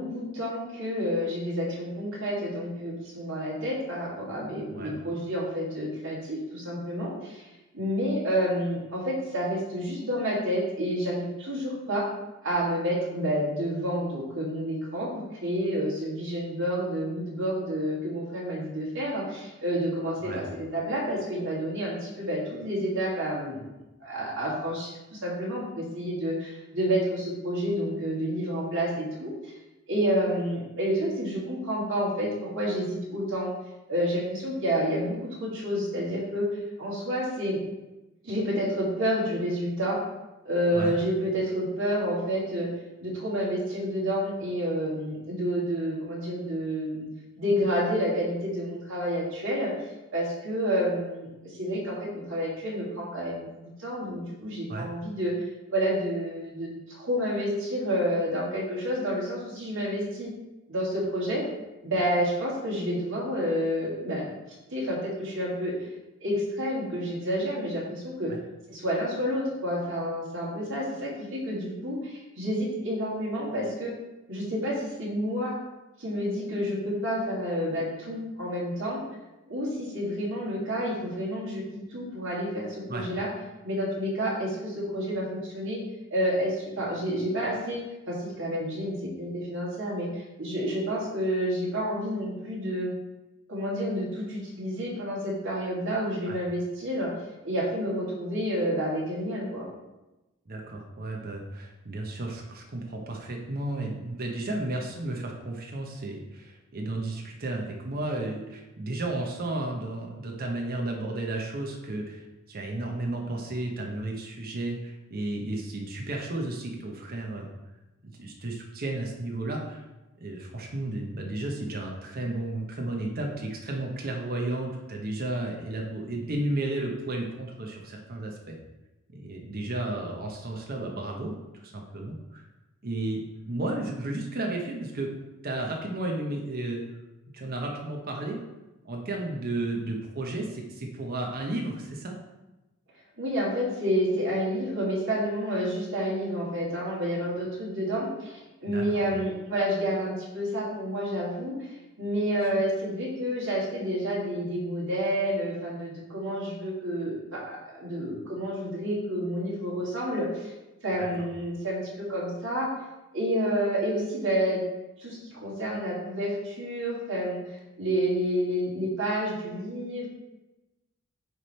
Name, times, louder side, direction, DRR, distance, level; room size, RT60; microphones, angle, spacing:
voice 1, 0.0-7.4 7.7-12.0 12.4-15.1 15.4-23.7 24.0-24.9 25.2-29.3 29.9-33.5 33.9-36.5 36.8-37.6 38.2-40.0 40.4-42.7 43.0-47.1 47.4-49.7 50.1-51.3 51.6-55.3 55.7-60.3 60.7-61.4 61.8-64.3 64.7-65.7 66.2-68.3 68.7-73.9 74.3-75.5 76.0-79.0 79.5-81.6 81.9-83.3 83.6-85.8 86.1-87.8 88.1-92.9 93.5-97.1 97.4-99.7 143.2-151.5 152.0-160.5 160.8-162.7 163.1-164.6 165.0-170.1, equal, 65° right, -5 dB, 2.4 m, -29 dB
voice 2, 100.5-112.2 112.5-117.5 118.0-119.8 120.2-128.5 129.1-132.4 132.8-135.1 135.4-136.8 137.3-138.4 138.8-142.1 148.7-149.1 161.0-161.1, right 2 dB, 45° right, 0 dB, 0.9 m, -33 dB
9.5 x 3.3 x 4.4 m, 1.0 s
head